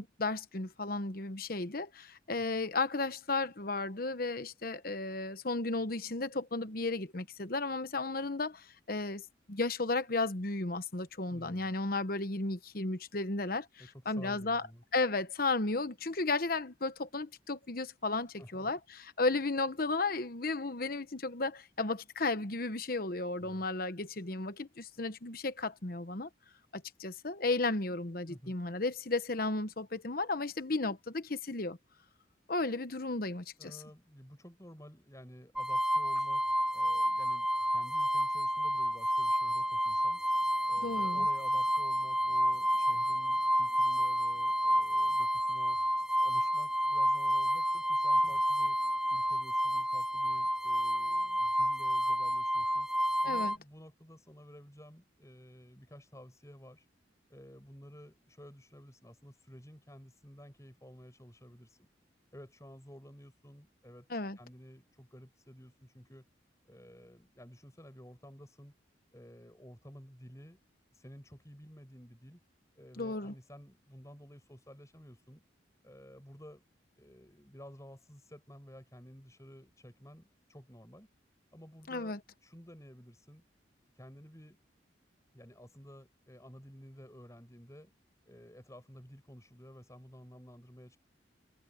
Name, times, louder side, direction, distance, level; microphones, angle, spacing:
voice 1, 0.0-14.7 14.9-26.3 26.7-31.8 32.5-33.8 40.8-41.3 53.2-53.5 64.1-64.4 73.0-73.3 81.9-82.2, left 3 dB, 50° left, 1.1 m, -34 dB
voice 2, 11.3-11.7 13.8-14.8 18.4-18.8 23.4-23.7 28.3-28.6 33.6-36.4 36.7-40.2 40.7-45.8 46.2-48.8 49.1-52.9 53.2-56.9 57.3-61.9 62.3-66.2 66.7-68.7 69.1-70.6 70.9-72.4 72.8-75.4 75.8-76.6 77.0-81.1 81.5-83.4 83.9-84.6 85.3-87.9 88.3-91.0, equal, 15° left, 7.4 m, -53 dB
sound 1, 35.6-53.6, equal, 5° right, 0.9 m, -30 dB
head